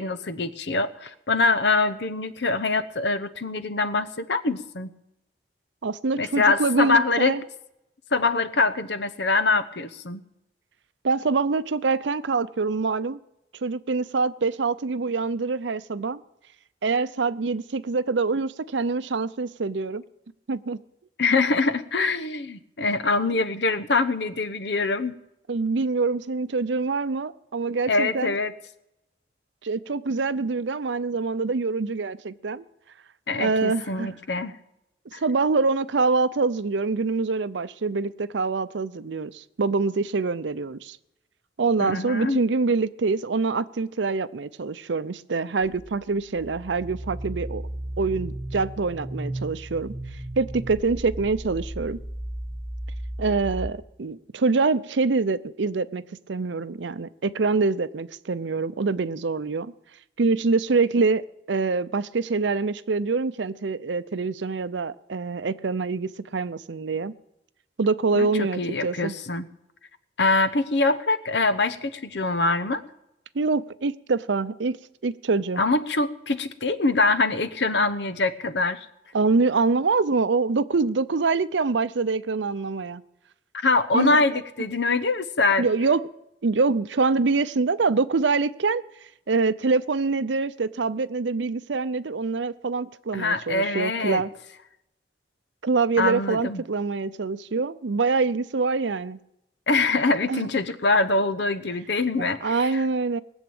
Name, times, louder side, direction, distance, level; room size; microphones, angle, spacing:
voice 1, 0.0-4.9 6.1-7.3 8.1-10.2 21.2-25.2 27.9-28.5 33.3-34.5 35.1-35.2 41.8-42.4 68.1-69.5 70.2-72.8 75.6-78.9 83.6-85.7 93.1-94.2 96.0-96.6 99.7-102.9, left 3 dB, 70° left, 0.9 m, -24 dB
voice 2, 5.8-7.4 11.0-13.2 13.6-16.2 16.8-20.0 20.5-20.8 25.5-28.3 29.6-32.6 33.3-34.1 35.1-41.0 41.6-47.6 48.0-49.9 50.4-52.0 53.2-59.7 60.2-61.2 61.5-67.1 67.8-69.1 73.3-74.8 75.0-75.6 79.1-83.0 83.9-84.4 85.6-86.0 86.4-88.8 89.3-94.3 95.6-99.2 100.3-100.5 102.4-103.2, right 4 dB, 85° right, 0.6 m, -25 dB
sound 1, 45.6-53.7, right 1 dB, 10° right, 1.8 m, -35 dB
19.5 x 7.2 x 8.7 m
head